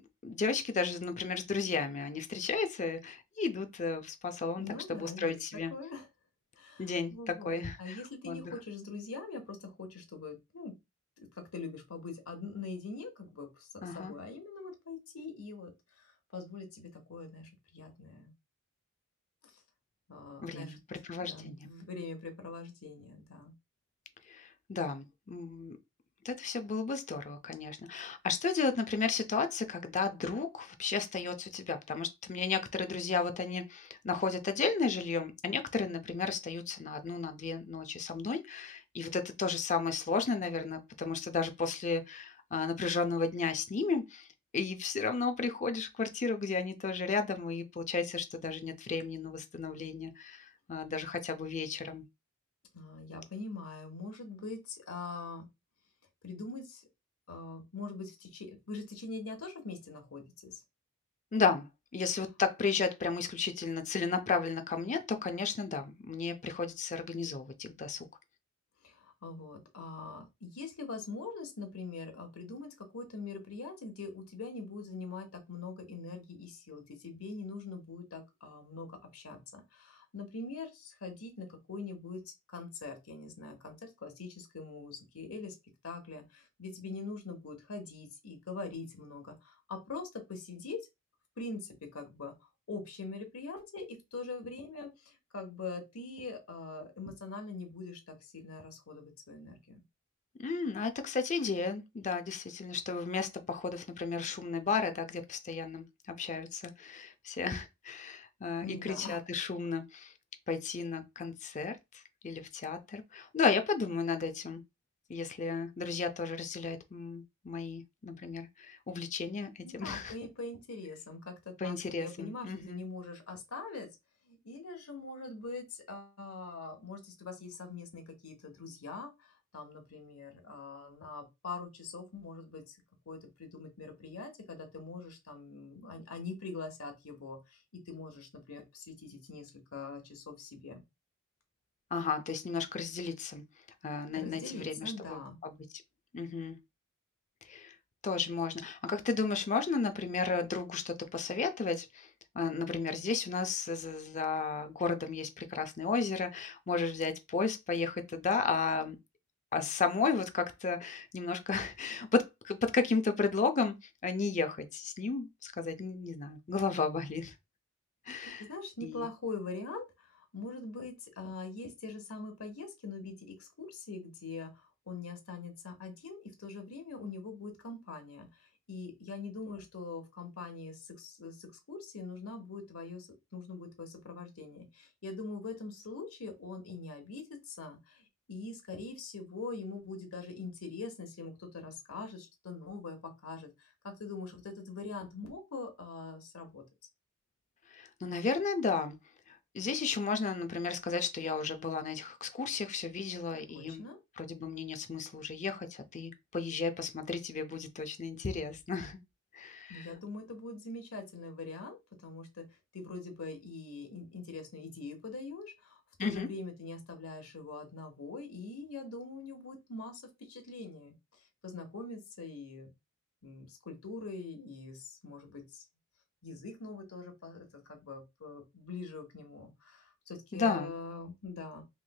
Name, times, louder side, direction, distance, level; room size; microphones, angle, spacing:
voice 1, 0.2-5.7 6.8-8.5 13.8-14.1 20.4-21.7 24.3-25.8 26.2-44.3 44.5-52.0 61.3-68.1 100.4-110.1 110.5-114.6 115.1-120.1 121.6-122.8 141.9-143.4 143.8-145.5 146.1-146.6 147.5-147.7 148.0-152.1 152.3-159.0 159.5-163.7 164.0-167.3 168.1-168.4 168.8-169.1 197.7-199.0 199.3-203.8 204.2-209.0 209.3-209.9 216.0-216.3 230.3-230.7, left 5 dB, 35° left, 0.4 m, -33 dB
voice 2, 4.6-6.1 6.6-10.7 11.2-13.7 13.9-15.7 16.0-18.3 20.1-20.8 21.2-23.5 52.7-55.5 56.2-56.9 57.3-60.6 68.8-82.2 82.5-85.5 85.8-90.8 91.4-92.3 92.7-99.8 108.6-109.2 119.6-123.9 124.2-132.8 133.1-140.8 144.2-145.4 168.2-196.6 203.5-204.0 209.7-212.4 212.7-220.9 221.4-222.7 223.2-225.6 226.2-231.6, left 4 dB, 80° left, 1.0 m, -43 dB
3.1 x 3.1 x 2.3 m
head